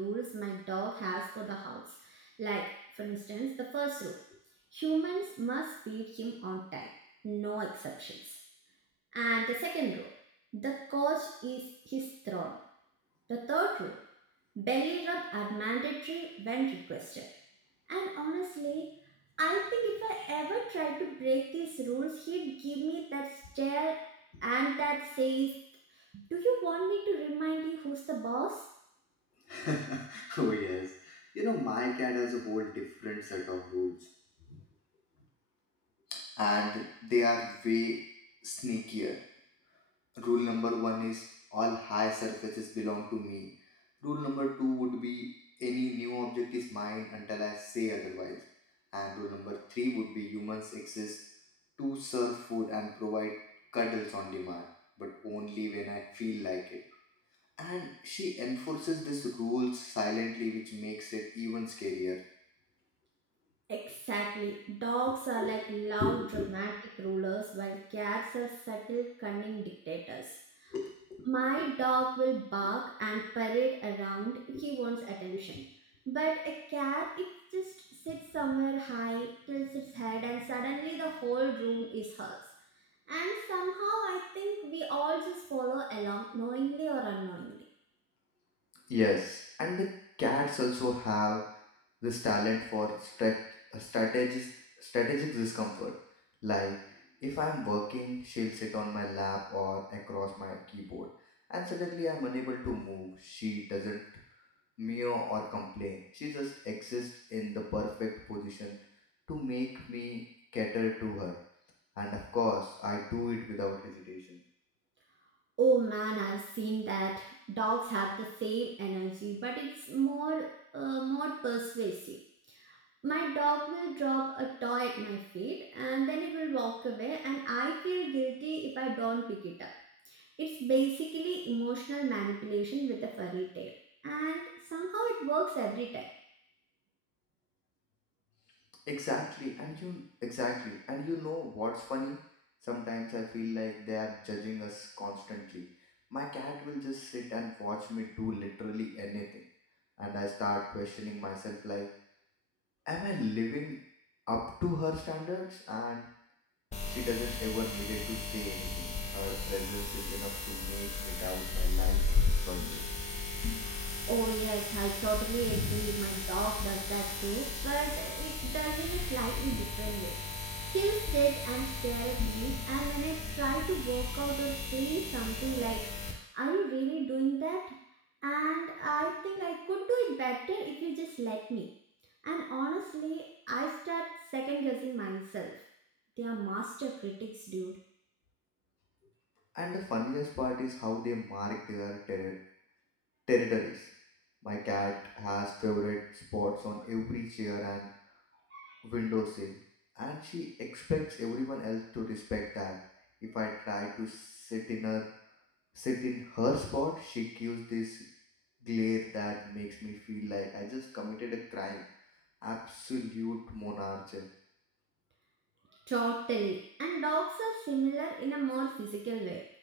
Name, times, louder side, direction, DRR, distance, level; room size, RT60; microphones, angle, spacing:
voice 1, 0.0-2.7 3.0-4.2 4.7-6.9 7.2-8.4 9.1-10.1 10.5-12.6 13.3-14.0 14.6-17.3 17.9-18.9 19.4-24.0 24.4-25.5 26.1-28.6 63.7-70.3 70.6-70.7 71.3-75.6 76.1-77.7 78.1-82.4 83.1-87.6 115.6-122.2 122.5-122.8 123.0-129.7 130.1-133.7 134.0-134.4 134.7-136.1 163.6-170.2 170.7-177.6 178.2-181.7 182.2-185.5 186.2-187.8 198.5-198.8 215.9-219.4, right 4 dB, 25° right, 0 dB, 0.6 m, -34 dB
voice 2, 29.5-33.9 34.5-34.6 36.1-38.0 38.4-39.2 40.1-41.2 41.5-43.5 44.0-45.3 45.6-48.4 48.9-51.2 51.8-53.3 53.7-54.7 55.0-56.6 57.6-62.2 65.4-65.5 66.0-66.5 70.7-70.9 75.3-75.4 88.9-89.9 90.2-91.4 92.0-93.4 93.7-94.5 94.8-95.9 96.4-96.8 97.2-101.1 101.5-104.0 104.8-108.8 109.3-110.2 110.5-111.4 112.0-114.4 138.9-142.2 142.6-145.6 146.1-149.4 150.0-151.9 152.9-153.8 154.3-156.1 156.9-162.0 162.4-162.9 165.4-165.8 189.5-192.4 193.3-193.9 194.4-197.9 198.8-199.6 200.0-202.8 203.2-205.1 205.8-208.0 208.6-211.8 212.4-214.2, left 3 dB, 90° left, 0 dB, 0.6 m, -35 dB
sound 1, 156.7-176.1, left 4 dB, 15° left, 0.6 m, -35 dB
5.0 x 3.1 x 2.4 m, 0.71 s
figure-of-eight pair, 45°, 46 cm